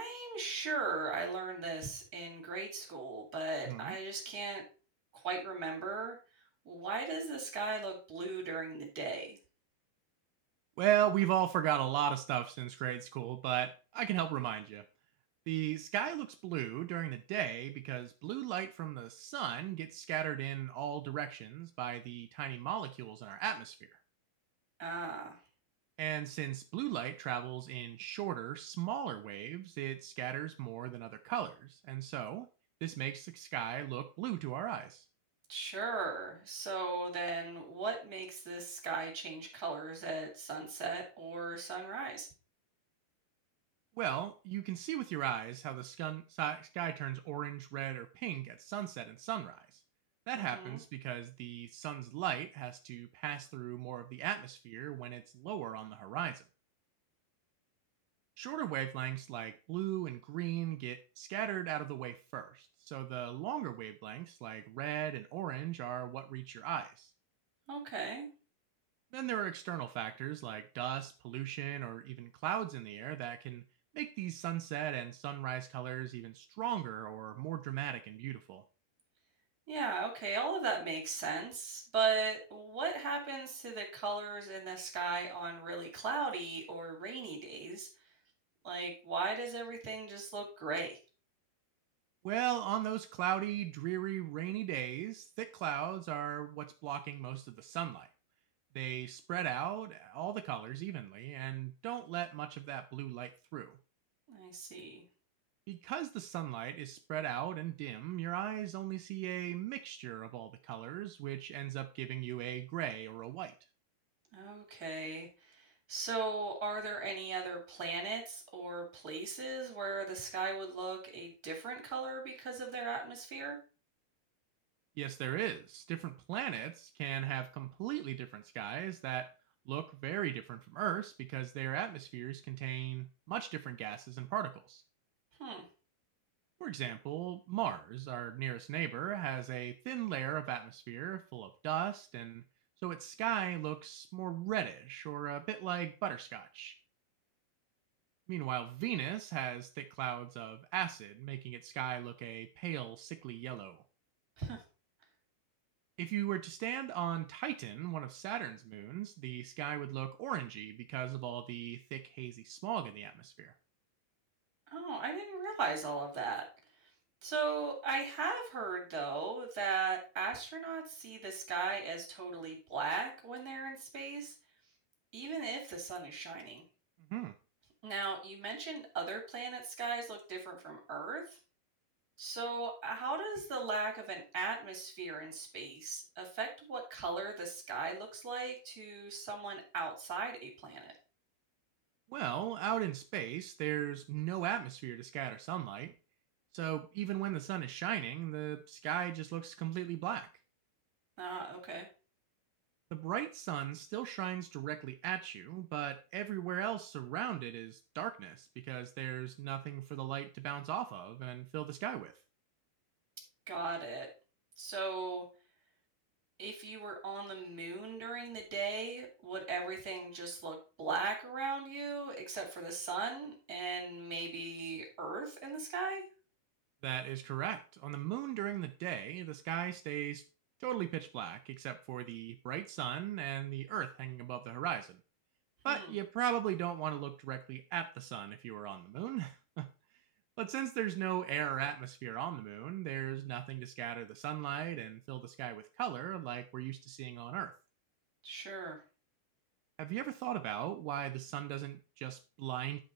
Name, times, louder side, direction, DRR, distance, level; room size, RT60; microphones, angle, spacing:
voice 1, 0.0-4.6 5.1-6.2 6.6-9.4 24.8-25.4 35.5-42.3 50.3-50.8 67.7-68.3 79.7-87.9 88.6-91.0 104.3-105.0 114.3-123.6 135.4-135.6 154.4-154.6 164.7-166.4 167.2-174.3 175.1-176.6 177.8-181.4 182.2-190.9 201.2-201.9 213.5-214.1 214.6-215.2 216.4-226.0 235.7-235.9 248.2-248.8, right 4 dB, 25° right, 2 dB, 2.5 m, -38 dB
voice 2, 10.8-14.8 15.5-24.0 26.0-32.5 32.8-35.1 44.0-49.8 50.3-56.4 58.4-67.1 69.1-73.6 73.9-78.6 92.3-98.1 98.8-103.8 105.7-113.5 125.0-129.3 129.7-134.8 136.6-142.4 142.8-146.7 148.3-153.8 156.0-163.5 177.1-177.3 192.1-195.9 196.5-200.3 202.9-212.1 226.8-230.2 230.6-235.0 235.7-239.7 240.4-247.5 249.8-252.8, right 12 dB, 85° right, 6 dB, 1.9 m, -38 dB
10.5 x 5.3 x 4.3 m, 0.34 s
omnidirectional pair, 4.6 m